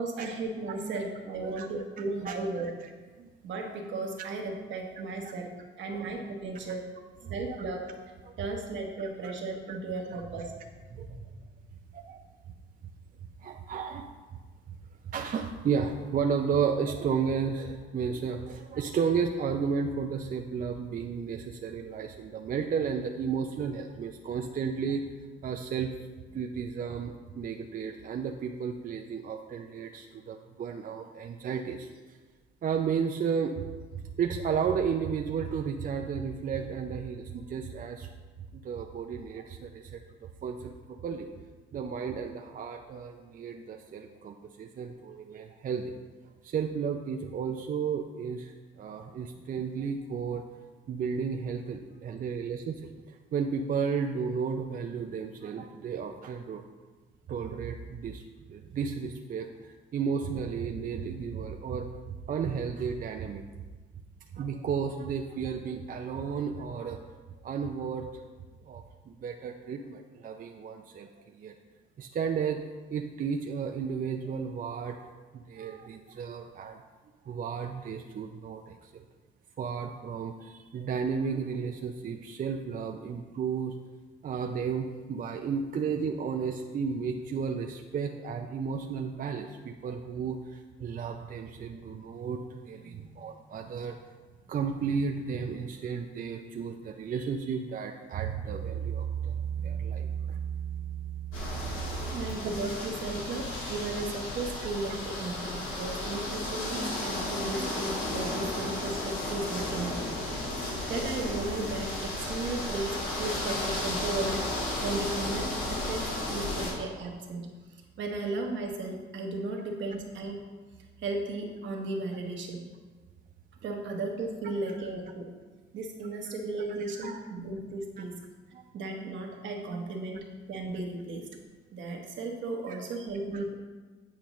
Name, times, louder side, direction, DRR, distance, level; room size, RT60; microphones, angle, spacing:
voice 1, 0.0-2.7 3.4-6.9 7.3-7.8 8.4-10.6 10.9-11.3 92.8-93.2 102.1-110.2 110.6-114.4 114.8-117.5 118.0-120.4 121.0-122.7 123.6-125.3 125.7-128.2 128.7-130.2 130.5-131.3 131.7-133.5, right 2 dB, 70° right, 1 dB, 1.2 m, -35 dB
voice 2, 13.4-14.1 14.7-14.8 15.0-25.0 25.4-25.9 26.3-32.2 32.6-33.6 34.2-38.1 38.5-41.3 41.7-45.9 46.4-50.4 50.9-56.6 57.3-58.2 58.5-63.4 64.3-68.3 68.6-71.5 72.0-72.6 72.9-75.0 75.3-76.8 77.2-79.0 79.6-83.8 84.2-94.0 94.5-102.1 114.3-114.4 116.6-116.7 124.7-124.8 126.3-126.4 126.8-127.2 128.5-128.6 132.7-132.8 133.3-133.4, right 6 dB, 45° right, 3 dB, 0.4 m, -33 dB
sound 1, 101.3-116.7, left 1 dB, 90° left, 2.1 m, -34 dB
8.7 x 5.1 x 3.1 m, 1.4 s
cardioid pair, 90°, 20 cm